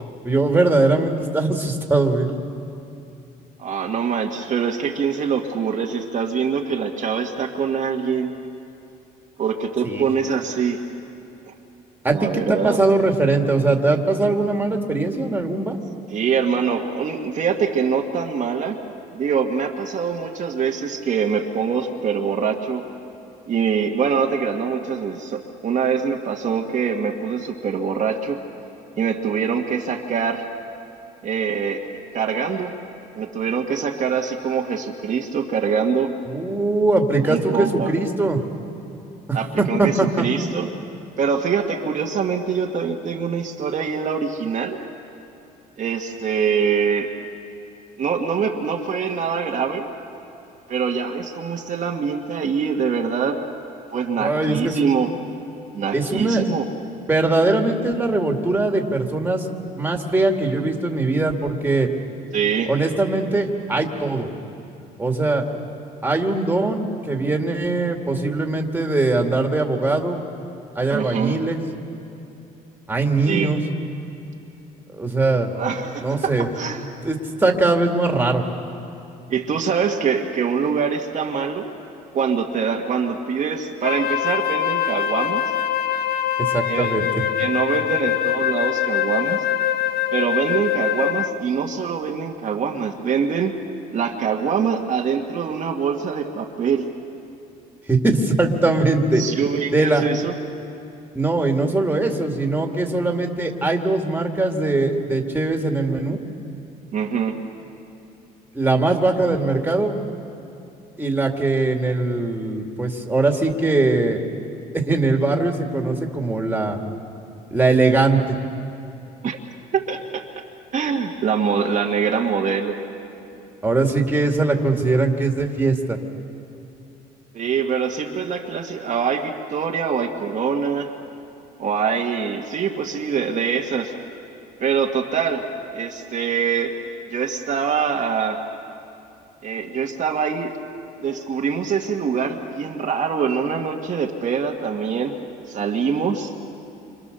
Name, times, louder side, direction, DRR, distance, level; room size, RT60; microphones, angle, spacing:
voice 1, 0.2-2.3 9.8-10.0 12.0-15.8 36.3-38.4 39.3-40.2 54.2-54.8 55.9-56.4 57.1-59.5 59.8-61.9 62.7-64.3 65.0-65.5 66.0-70.2 70.8-71.6 72.9-73.6 74.9-75.5 76.0-76.5 77.0-78.4 86.4-87.0 97.9-99.2 99.7-100.1 101.1-106.2 108.5-110.0 111.0-114.2 114.7-116.8 117.5-118.4 123.6-126.0, right 2 dB, 10° right, 2 dB, 2.4 m, -21 dB
voice 2, 3.6-8.3 9.4-10.8 11.5-11.6 12.1-12.8 16.1-18.8 19.1-22.8 23.5-28.4 28.9-30.5 31.2-31.8 32.1-32.7 33.1-36.1 37.2-37.9 39.3-40.7 41.2-44.8 45.8-47.1 48.0-49.9 50.7-53.4 53.9-55.1 55.7-56.7 62.3-62.7 70.9-71.4 73.2-73.5 75.6-76.8 79.3-81.7 82.1-85.4 86.7-87.0 87.4-89.5 90.1-93.5 93.9-96.9 99.2-100.3 106.9-107.4 119.2-119.4 119.7-120.2 120.7-122.8 127.3-130.9 131.6-133.9 134.6-135.5 135.7-136.8 137.1-138.4 139.4-140.6 141.0-145.2 145.5-146.3, right 6 dB, 45° right, 0 dB, 1.6 m, -24 dB
Wind instrument woodwind instrument, 83.8-91.4, left 11 dB, 65° left, 0.9 m, -23 dB
28.5 x 26.5 x 6.8 m, 2.9 s
cardioid pair, 110°, 17 cm